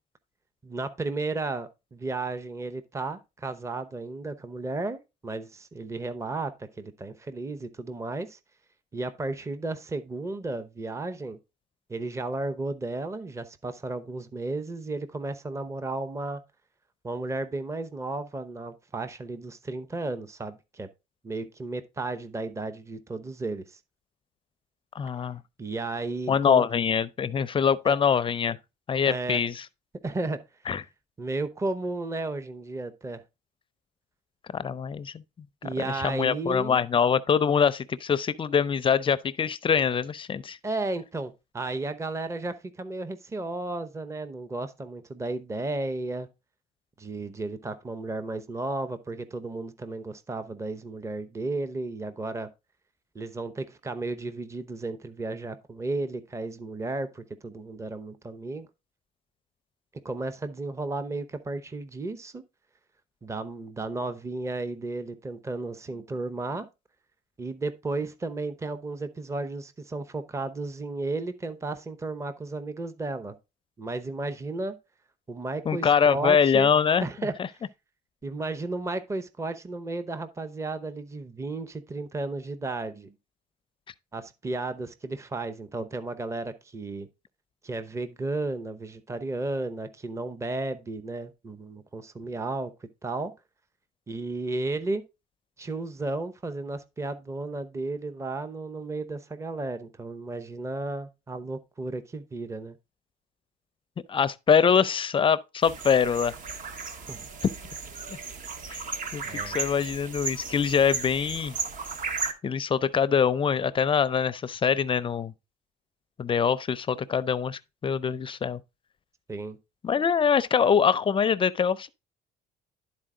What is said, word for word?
Na primeira viagem ele tá casado ainda com a mulher, mas ele relata que ele tá infeliz e tudo mais. E a partir da segunda viagem, ele já largou dela, já se passaram alguns meses e ele começa a namorar uma, uma mulher bem mais nova, na faixa ali dos trinta anos, sabe? Que é meio que metade da idade de todos eles. Ah, E aí, uma com, novinha. Ele foi logo pra novinha. Aí é é, piso. meio comum, né, hoje em dia até. Cara, mas o E cara deixa a mulher por uma aí, mais nova, todo mundo assim, tipo, seu ciclo de amizade já fica estranho, né, gente? é, então, aí a galera já fica meio receosa, né? Não gosta muito da ideia de, de ele estar com uma mulher mais nova, porque todo mundo também gostava da ex-mulher dele, e agora eles vão ter que ficar meio divididos entre viajar com ele, e com a ex-mulher, porque todo mundo era muito amigo. E começa a desenrolar meio que a partir disso, da, da novinha aí dele tentando se enturmar. E depois também tem alguns episódios que são focados em ele tentar se enturmar com os amigos dela. Mas imagina o Um Michael cara Scott, velhão, né? imagina o Michael Scott no meio da rapaziada ali de vinte, trinta anos de idade. As piadas que ele faz. Então tem uma galera que, que é vegana, vegetariana, que não bebe, né? Não, não consome álcool e tal. E ele, tiozão, fazendo as piadonas dele lá no, no meio dessa galera. Então imagina a loucura que vira, né? As pérolas, só, só pérola. Eu fico só É. imaginando isso, que ele já é bem. Ele solta cada uma, até na, na- nessa série, né? No, no The Office, ele solta cada uma, acho que- meu Deus do céu. Sim. Mas é, eu acho que a, o- a comédia da The Office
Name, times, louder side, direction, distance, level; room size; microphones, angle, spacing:
voice 1, 0.6-8.4 8.9-11.4 11.9-16.4 17.0-20.9 21.2-23.8 25.6-26.7 27.9-28.0 29.1-29.4 30.0-30.4 31.2-33.2 35.6-36.8 40.6-46.3 47.0-52.5 53.1-58.7 59.9-62.4 63.2-66.7 67.4-73.3 73.8-74.8 75.3-76.7 77.0-77.6 78.2-83.1 84.1-87.1 87.6-93.3 94.1-95.0 95.6-102.8 107.1-107.3 109.2-109.6 119.3-119.6, right 2 dB, 15° right, 0.8 m, -33 dB
voice 2, 24.9-25.4 26.3-28.6 28.9-29.6 30.7-30.8 34.5-35.1 36.0-40.6 75.7-77.1 104.1-106.3 108.7-108.8 109.1-111.5 112.4-115.3 116.2-118.6 119.8-121.9, left 7 dB, 30° left, 0.4 m, -24 dB
sound 1, 105.6-112.3, right 4 dB, 50° right, 1.2 m, -35 dB
11.5 x 4.2 x 3.7 m
cardioid pair, 110°, 17 cm